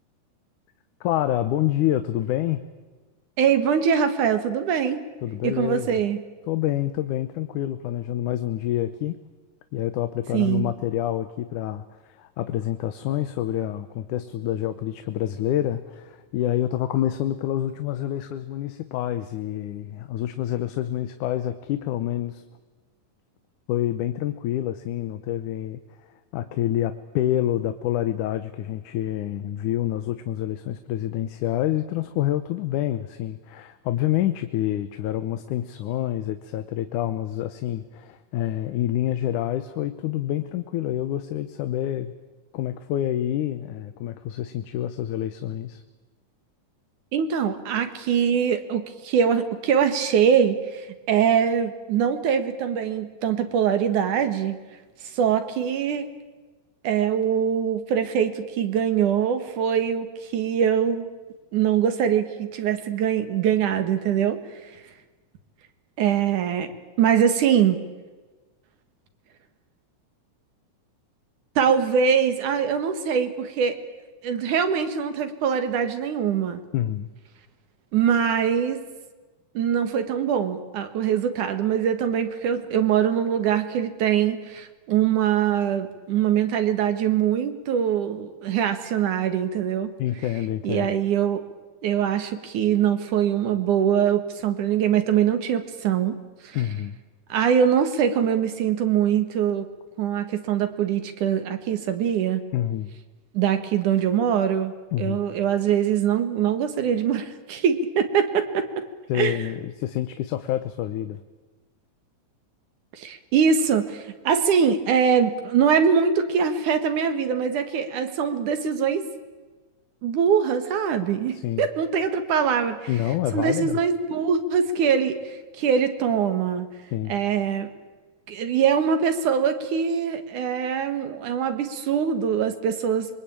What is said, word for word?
Clara, bom dia, tudo bem? Ei, bom dia, Rafael, tudo Tudo bem? E com beleza? você? Tô bem, tô bem, tranquilo, planejando mais um dia aqui. E aí eu estava preparando um Sim. material aqui para apresentações sobre a- o contexto da geopolítica brasileira. E aí eu estava começando pelas últimas eleições municipais. E as últimas eleições municipais aqui, pelo menos, foi bem tranquila, assim, não teve aquele apelo da polaridade que a gente viu nas últimas eleições presidenciais e transcorreu tudo bem, assim. Obviamente que tiveram algumas tensões, etc e tal, mas assim, é, em linhas gerais foi tudo bem tranquilo. Eu gostaria de saber como é que foi aí, é, como é que você sentiu essas eleições. Então, aqui o que eu, o que eu achei é não teve também tanta polaridade, só que é, o prefeito que ganhou foi o que eu não gostaria que tivesse ganh- ganhado, entendeu? É, mas assim, talvez, ah, eu não sei, porque realmente não teve polaridade nenhuma. Uhum. Mas não foi tão bom ah, o resultado. Mas é também porque eu, eu moro num lugar que ele tem uma, uma mentalidade muito reacionária, entendeu? Entendo, E entendo. aí eu, eu acho que não foi uma boa opção para ninguém, mas também não tinha opção. Uhum. Aí eu não sei como eu me sinto muito com a questão da política aqui, sabia? Uhum. Daqui de onde eu moro, Uhum. eu, eu às vezes não, não gostaria de morar aqui. Você, você sente que isso afeta a sua vida? Isso, assim, é, não é muito que afeta a minha vida, mas é que é, são decisões burras, sabe? Sim. Não tem outra palavra. Não, é São válido? decisões burras que ele, que ele toma. Sim. É, e é uma pessoa que é, é um absurdo as pessoas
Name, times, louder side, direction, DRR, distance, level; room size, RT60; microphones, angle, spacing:
voice 1, 1.0-2.6 5.2-6.0 6.5-9.2 9.7-22.4 23.7-25.8 26.3-42.1 42.5-45.8 76.7-77.1 90.0-90.9 96.5-97.0 102.5-102.9 104.9-105.2 109.1-111.2 121.3-121.7 122.9-123.8 126.9-127.1, left 12 dB, 85° left, 10 dB, 2.4 m, -27 dB
voice 2, 3.4-5.0 5.4-6.2 10.3-10.7 47.1-54.6 55.1-56.1 56.8-60.1 60.3-61.1 61.5-64.4 66.0-66.7 67.0-67.8 71.6-73.8 74.2-76.6 77.9-78.8 79.5-89.9 90.6-91.4 91.8-96.2 96.4-96.6 97.3-99.7 100.0-102.4 103.3-108.7 109.1-109.5 112.9-119.0 120.0-122.8 123.3-126.7 127.1-127.7 128.3-133.1, right 8 dB, 80° right, 9 dB, 3.2 m, -23 dB
26.5 x 22.5 x 8.8 m, 1.3 s
omnidirectional pair, 3.5 m